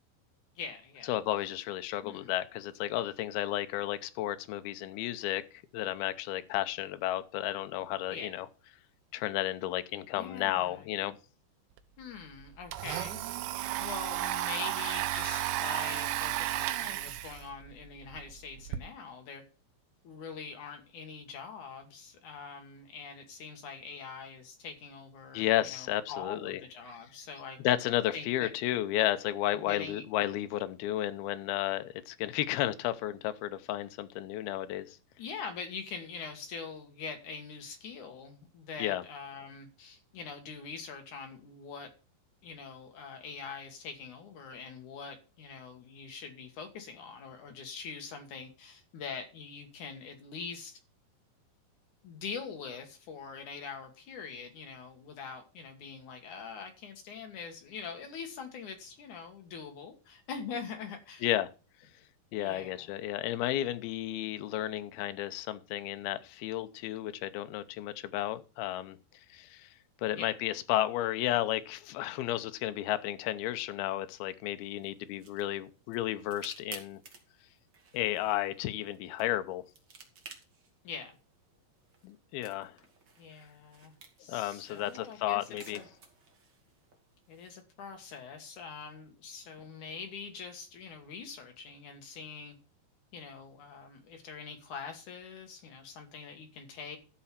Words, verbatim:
Yeah, yeah. So I've always just really struggled with Hmm. that because it's like, oh, the things I like are like sports, movies, and music that I'm actually like passionate about, but I don't know how to, you Yeah. know, turn that into like income now, Yeah, you know? yes. Hmm, okay. Well, maybe just try focusing on what's going on in the United States now. There really aren't any jobs, um, and it seems like A I is taking over, you Yes, know, all of absolutely. the jobs. So I That's another think fear that too. Yeah, it's like why why lo- getting why leave what I'm doing when uh, it's going to be kind of tougher and tougher to find something new nowadays. Yeah, but you can, you know, still get a new skill Yeah. that, um, you know, do research on what, you know, uh, A I is taking over and what, you know, you should be focusing on, or, or just choose something that you, you can at least deal with for an eight hour period, you know, without, you know, being like, ah, I can't stand this, you know, at least something that's, you know, doable. Yeah. Yeah, I get Yeah. you. Yeah, and it might even be learning kind of something in that field too, which I don't know too much about. Um, but it Yeah. might be a spot where, yeah, like f- who knows what's going to be happening ten years from now. It's like maybe you need to be really, really versed in A I to even be hireable. Yeah. Yeah. Yeah. Um, so that's a So I thought guess it's maybe. a it is a process. Um, so maybe just, you know, researching and seeing, you know, um, if there are any classes, you know, something that you can take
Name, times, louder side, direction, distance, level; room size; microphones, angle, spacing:
voice 1, 0.6-1.1 2.0-2.3 8.1-8.4 10.1-11.2 12.0-13.2 13.8-19.4 20.0-27.6 28.1-28.5 29.6-30.0 35.2-41.9 42.4-50.8 52.0-61.3 62.3-62.9 70.2-70.4 80.8-81.2 83.2-85.9 87.3-92.6 93.1-97.0, left 5 dB, 60° left, 2.3 m, -43 dB
voice 2, 1.1-5.4 5.7-8.5 9.1-11.1 25.3-26.6 27.6-35.0 38.8-39.0 61.2-61.5 62.3-69.0 69.3-69.7 70.0-77.0 77.9-79.6 82.0-82.7 84.3-85.8, left 14 dB, 80° left, 2.3 m, -32 dB
Domestic sounds home sounds, 11.8-11.9 12.2-18.8, right 13 dB, 90° right, 3.1 m, -34 dB
sound 1, 74.6-87.6, right 4 dB, 65° right, 1.0 m, -54 dB
13.5 x 5.4 x 5.8 m
omnidirectional pair, 5.1 m